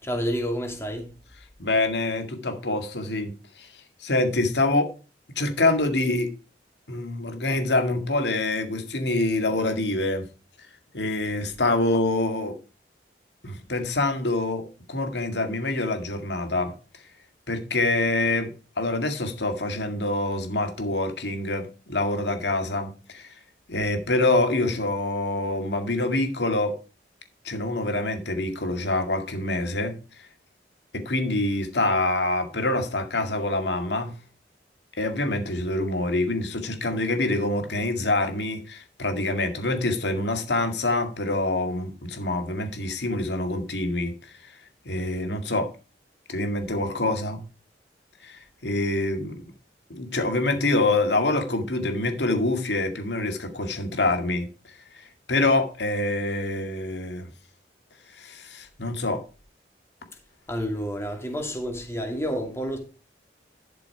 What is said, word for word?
Ciao Federico, come stai? Bene, tutto a posto, sì. Senti, stavo cercando di mm, organizzarmi un po' le questioni lavorative e stavo pensando come organizzarmi meglio la giornata, perché allora adesso sto facendo smart working, lavoro da casa, eh, però io ho un bambino piccolo, ce n'è uno veramente piccolo, c'ha qualche mese. E quindi sta, per ora sta a casa con la mamma e ovviamente ci sono i rumori, quindi sto cercando di capire come organizzarmi praticamente. Ovviamente io sto in una stanza, però insomma ovviamente gli stimoli sono continui. E non so, ti viene in mente qualcosa? E, cioè, ovviamente io lavoro al computer, mi metto le cuffie e più o meno riesco a concentrarmi, però eh, non so. Allora, ti posso consigliare, io un po' lo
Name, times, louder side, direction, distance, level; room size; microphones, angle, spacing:
voice 1, 0.0-1.1 60.5-62.8, equal, 15° left, 2.5 m, -29 dB
voice 2, 1.6-4.9 5.3-6.4 6.9-10.3 10.6-12.6 13.4-17.1 17.5-23.4 23.7-26.8 27.4-30.3 30.9-34.2 34.9-45.7 46.3-47.4 48.2-49.5 49.9-57.3 58.0-59.3, left 2 dB, 80° left, 2.2 m, -26 dB
11.5 x 6.7 x 4.7 m
head